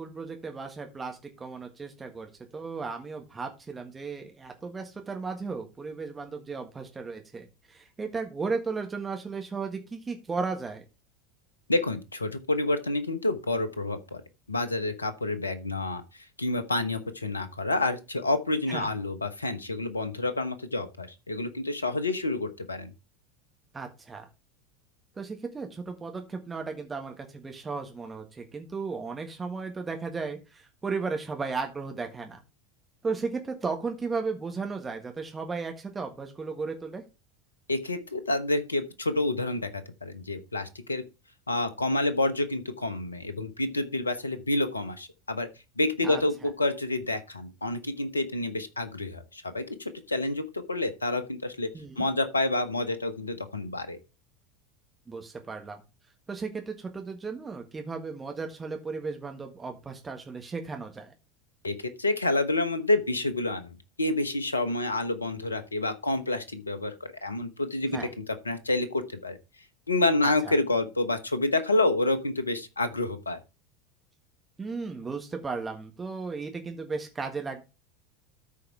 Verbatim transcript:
School প্রজেক্টে বাসায় plastic কমানোর চেষ্টা করছে, তো আমিও ভাবছিলাম যে এত ব্যস্ততার মাঝেও পরিবেশ বান্ধব যে অভ্যাসটা রয়েছে এটা গড়ে তোলার জন্য আসলে সহজে কি কি করা যায়। দেখুন, ছোট পরিবর্তনে কিন্তু বড় প্রভাব পড়ে। বাজারের কাপড়ের ব্যাগ নেওয়া কিংবা পানি অপচয় না করা আর যে অপ্রয়োজনীয় হ্যাঁ। আলো বা ফ্যান সেগুলো বন্ধ রাখার মতো যে অভ্যাস এগুলো কিন্তু সহজেই শুরু করতে পারেন। আচ্ছা, তো সেক্ষেত্রে ছোট পদক্ষেপ নেওয়াটা কিন্তু আমার কাছে বেশ সহজ মনে হচ্ছে, কিন্তু অনেক সময় তো দেখা যায় পরিবারের সবাই আগ্রহ দেখায় না। তো সেক্ষেত্রে তখন কিভাবে বোঝানো যায় যাতে সবাই একসাথে অভ্যাসগুলো গড়ে তোলে? এক্ষেত্রে তাদেরকে ছোট উদাহরণ দেখাতে পারেন যে প্লাস্টিকের আহ, কমালে বর্জ্য কিন্তু কমবে এবং বিদ্যুৎ বিল বাঁচালে বিলও কম আসে। আবার ব্যক্তিগত আচ্ছা। উপকার যদি দেখান অনেকে কিন্তু এটা নিয়ে বেশ আগ্রহী হয়। সবাইকে ছোট চ্যালেঞ্জ যুক্ত করলে তারাও কিন্তু আসলে হুম। মজা পায় বা মজাটাও কিন্তু তখন বাড়ে। বুঝতে পারলাম। তো সেক্ষেত্রে ছোটদের জন্য কিভাবে মজার ছলে পরিবেশ বান্ধব অভ্যাসটা আসলে শেখানো যায়? এক্ষেত্রে খেলাধুলার মধ্যে বিষয়গুলো আনুন। কে বেশি সময় আলো বন্ধ রাখে বা কম প্লাস্টিক ব্যবহার করে এমন প্রতিযোগিতা হ্যাঁ। কিন্তু আপনারা চাইলে করতে পারেন। কিংবা আচ্ছা। নায়কের গল্প বা ছবি দেখালেও ওরাও কিন্তু বেশ আগ্রহ পায়। হুম, বুঝতে পারলাম। তো এইটা কিন্তু বেশ কাজে লাগ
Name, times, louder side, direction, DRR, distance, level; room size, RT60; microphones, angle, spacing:
voice 1, 0.0-10.8 18.7-18.9 23.7-24.3 25.2-32.4 33.0-37.0 46.0-46.2 51.7-52.1 55.1-55.8 56.3-61.1 67.9-68.1 70.2-70.6 74.6-77.6, right 4 dB, 20° right, 4 dB, 1.6 m, -35 dB
voice 2, 11.7-14.2 14.5-16.0 16.4-22.9 37.7-41.0 41.5-45.5 45.8-51.7 52.0-54.0 61.6-66.9 67.2-69.4 69.9-73.4, left 2 dB, 85° left, 11 dB, 1.0 m, -28 dB
13.5 x 4.8 x 3.4 m, 0.28 s
figure-of-eight pair, 80°, 0 cm